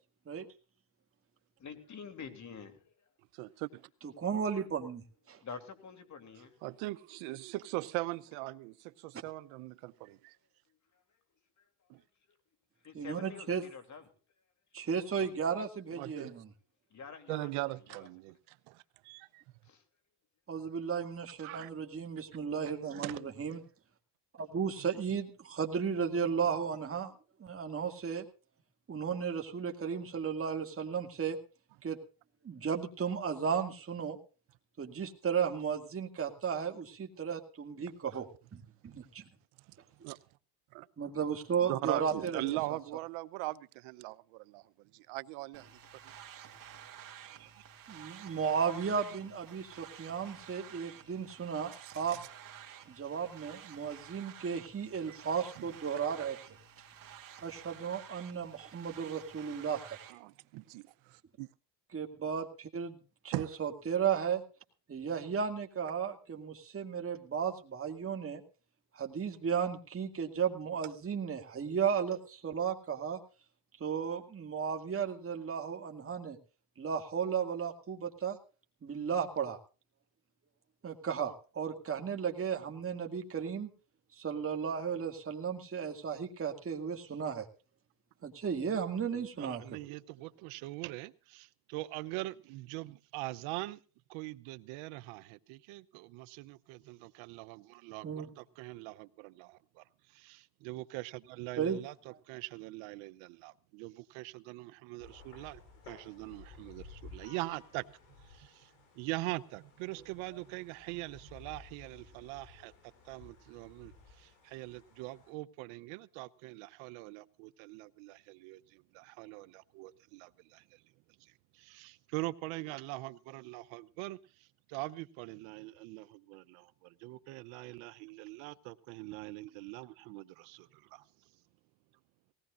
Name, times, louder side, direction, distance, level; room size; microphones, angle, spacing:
voice 1, 1.6-2.9 5.4-6.6 11.6-11.7 12.8-14.1 15.2-15.3 16.9-17.5 17.9-18.0 19.6-19.8, left 5 dB, 35° left, 3.0 m, -47 dB
voice 2, 3.3-3.9 6.6-10.4 11.9-12.0 15.9-16.3 17.3-19.4 21.4-21.7 22.9-23.2 38.8-39.1 39.7-39.8 40.0-40.2 40.7-40.9 41.6-45.7 47.3-47.6 51.8-52.2 55.1-55.2 60.1-61.5 63.3-63.6 89.1-93.8 94.1-99.8 100.1-105.6 105.9-107.9 108.3-108.7 109.0-112.7 113.0-113.9 114.2-120.8 121.2-124.2 124.7-131.0, right 20 dB, 85° right, 0.9 m, -42 dB
voice 3, 4.2-5.0 5.3-5.4 12.9-13.6 14.7-16.5 20.5-23.6 24.4-27.1 27.4-28.3 28.9-31.4 31.8-32.0 32.4-34.2 34.8-39.2 41.0-42.8 47.9-52.2 52.9-56.4 57.4-60.0 61.9-64.4 64.9-68.4 68.9-73.2 73.8-76.4 76.8-78.4 78.8-79.6 80.8-83.7 84.2-87.5 88.2-89.6 98.0-98.3 101.6-101.8 109.9-110.1, right 7 dB, 30° right, 2.2 m, -34 dB
sound 1, 45.5-60.1, right 9 dB, 45° right, 2.8 m, -52 dB
sound 2, 105.0-115.3, left 4 dB, 85° left, 6.5 m, -56 dB
19.0 x 18.0 x 2.5 m
cardioid pair, 105°, 47 cm